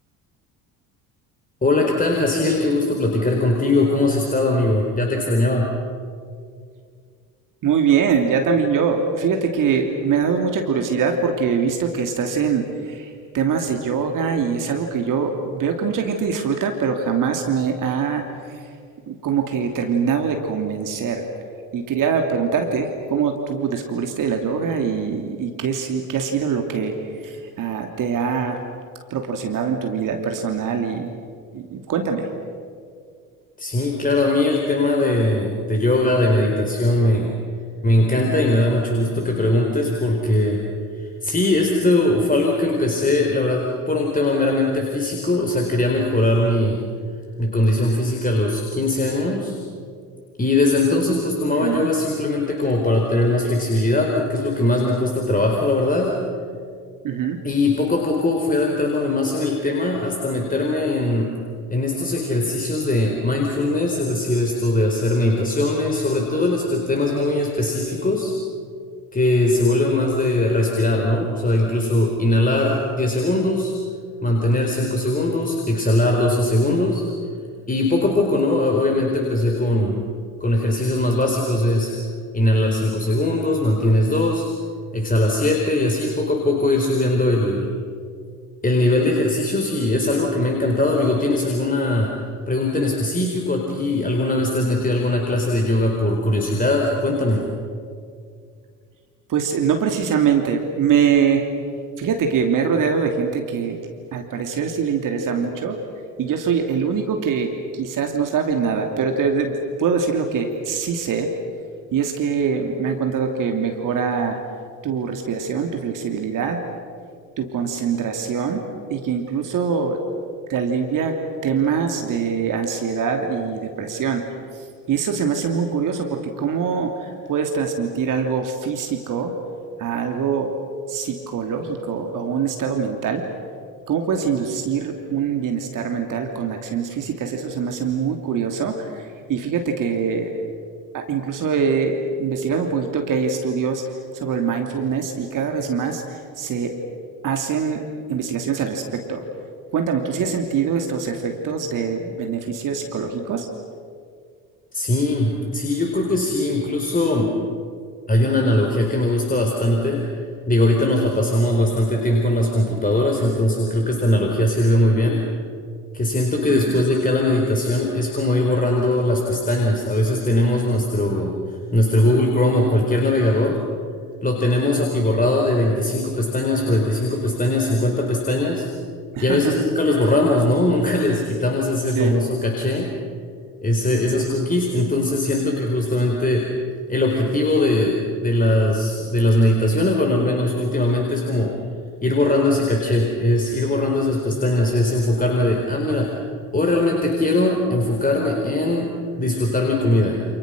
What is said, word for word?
Hola, ¿qué tal, Jaciel? Qué gusto platicar contigo. ¿Cómo has estado, amigo? Ya te extrañaba. Muy bien, ya también yo. Fíjate que me ha dado mucha curiosidad porque he visto que estás en temas de yoga y es algo que yo veo que mucha gente disfruta, pero jamás me ha como que terminado de convencer. Y quería preguntarte cómo tú descubriste la yoga y, y qué, sí- qué ha sido lo que ah, te ha proporcionado en tu vida personal y, y cuéntame. Sí, claro, a mí el tema de, de yoga, de meditación, me, me encanta y me da mucho gusto que preguntes porque sí, esto fue algo que empecé, la verdad, por un tema meramente físico, o sea, quería mejorar mi, mi condición física a los quince años. Y desde entonces pues tomaba yoga simplemente como para tener más flexibilidad, porque es lo que más me cuesta trabajo, la verdad. Ujú. Y poco a poco fui adentrándome más en el tema hasta meterme en, en estos ejercicios de mindfulness, es decir, esto de hacer meditaciones, sobre todo en los te- temas muy específicos que se vuelven más de respirar, ¿no? O sea, incluso inhalar diez segundos, mantener cinco segundos, exhalar doce segundos. Y poco a poco, ¿no? Obviamente empecé con, con ejercicios más básicos, es inhalar cinco segundos, mantienes dos, exhalas siete y así poco a poco ir subiendo el, el nivel de ejercicios y es algo que me ha encantado, amigo. ¿Tienes alguna pregunta en específico? ¿A ti alguna vez te has metido a alguna clase de yoga por curiosidad? Cuéntame. Pues no precisamente. Me, fíjate que me he rodeado de gente que al parecer sí le interesa mucho y yo soy el único que quizás no sabe nada, pero te, te puedo decir lo que sí sé y es que me han contado que mejora tu respiración, tu flexibilidad, tu concentración y que incluso te alivia temas de ansiedad y depresión. Y eso se me hace muy curioso porque cómo puedes transmitir algo físico a algo psicológico o un estado mental. ¿Cómo puedes inducir un bienestar mental con acciones físicas? Eso se me hace muy curioso. Y fíjate que ah, incluso he investigado un poquito que hay estudios sobre el mindfulness y cada vez más se hacen investigaciones al respecto. Cuéntame, ¿tú sí has sentido estos efectos de beneficios psicológicos? Sí, sí, yo creo que sí. Incluso hay una analogía que me gusta bastante. Digo, ahorita nos la pasamos bastante tiempo en las computadoras, entonces creo que esta analogía sirve muy bien. Que siento que después de cada meditación es como ir borrando las pestañas. A veces tenemos nuestro, nuestro Google Chrome o cualquier navegador, lo tenemos atiborrado de veinticinco pestañas, cuarenta y cinco pestañas, cincuenta pestañas, y a veces nunca los borramos, ¿no? Nunca les quitamos ese Sí. famoso caché, ese, esas cookies. Entonces siento que justamente el objetivo de, de las, de las meditaciones, bueno, al menos últimamente, es como ir borrando ese caché, es ir borrando esas pestañas, es enfocarme de, ah, mira, hoy realmente quiero enfocarme en disfrutar mi comida.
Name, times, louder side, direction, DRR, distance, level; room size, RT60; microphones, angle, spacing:
voice 1, 1.6-5.7 33.6-37.3 37.8-40.6 40.9-46.8 47.4-49.6 50.4-56.2 57.4-61.3 61.7-68.3 69.1-73.7 74.2-77.1 77.7-80.0 80.4-81.9 82.3-84.5 84.9-87.7 88.6-92.1 92.5-97.4 154.7-157.4 158.1-160.0 160.5-165.2 165.9-173.6 174.2-178.7 179.2-183.0 183.6-186.5 186.9-191.5 192.0-196.1 196.5-200.2, left 1 dB, 20° left, 1 dB, 4.5 m, -20 dB
voice 2, 7.6-18.7 19.1-21.3 21.7-28.6 29.1-31.1 31.5-32.3 51.6-51.9 57.0-57.4 99.3-101.5 102.0-103.8 104.1-105.8 106.2-111.3 111.9-114.4 114.8-116.6 117.4-120.0 120.5-124.2 124.5-129.3 129.8-130.5 130.9-133.2 133.9-140.4 140.9-143.8 144.1-146.7 147.2-147.8 148.1-149.2 149.7-153.5 166.5-166.9 179.1-179.5 181.9-182.1 183.9-184.3, right 6 dB, 45° right, 4 dB, 3.0 m, -23 dB
29.5 x 28.5 x 6.5 m, 2.2 s
figure-of-eight pair, 60°, 45 cm